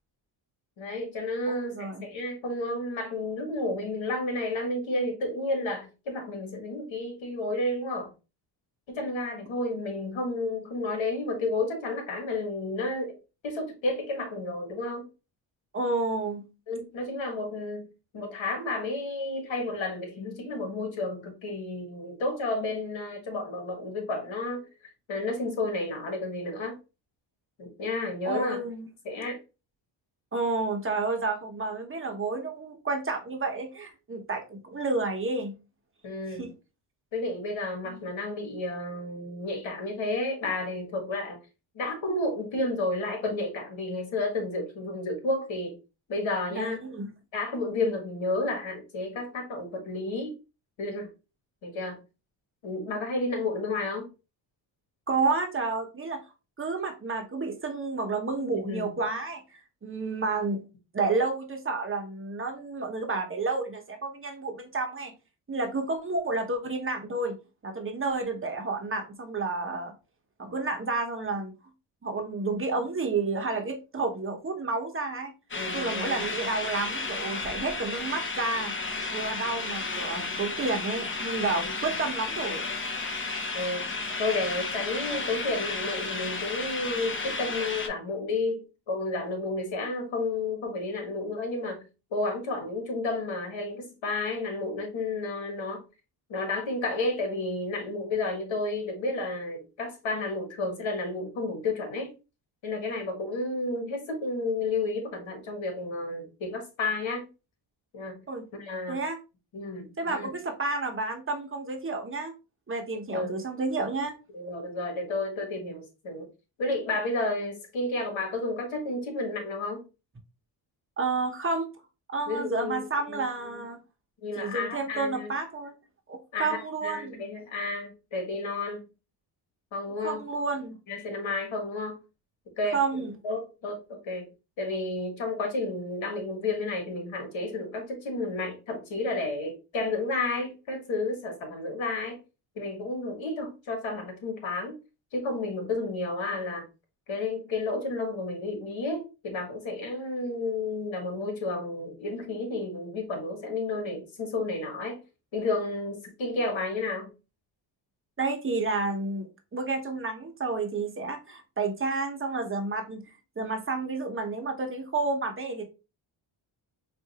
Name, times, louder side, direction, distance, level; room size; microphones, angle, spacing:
voice 1, 0.8-8.1 8.9-13.2 13.4-15.1 16.7-24.7 25.1-26.8 27.6-28.6 29.0-29.4 36.0-36.5 37.1-41.4 41.7-45.8 46.1-46.8 47.3-50.3 50.8-51.1 51.6-52.0 52.6-54.1 58.5-58.9 70.5-70.6 75.5-76.2 80.2-80.4 81.6-81.7 83.5-83.9 84.2-95.8 96.3-102.1 102.6-107.3 107.9-108.2 108.5-109.0 109.5-110.3 113.1-113.4 114.3-116.3 116.6-119.8 122.3-122.8 123.1-123.6 124.2-125.3 126.3-128.9 129.7-130.3 130.9-132.0 132.6-132.8 133.2-134.3 134.6-142.2 142.6-144.8 145.1-146.7 147.1-155.0 155.3-157.1, left 2 dB, 70° left, 1.6 m, -31 dB
voice 2, 1.5-2.0 15.7-16.5 28.2-28.9 30.3-35.5 36.4-36.5 37.8-38.0 46.5-47.1 55.1-56.2 56.6-60.6 60.9-65.1 65.5-67.3 67.6-69.9 70.4-71.5 72.0-75.3 75.7-78.8 79.1-82.6 108.3-108.4 108.9-109.2 110.0-112.3 112.7-114.1 121.0-121.7 122.1-123.8 124.4-125.7 126.1-127.2 130.0-130.8 132.7-133.2 158.2-163.0 163.4-165.6, right 3 dB, 25° right, 0.9 m, -30 dB
sound 1, 75.5-87.9, left 3 dB, 25° left, 0.8 m, -33 dB
4.7 x 2.6 x 2.8 m
cardioid pair, 105°, 47 cm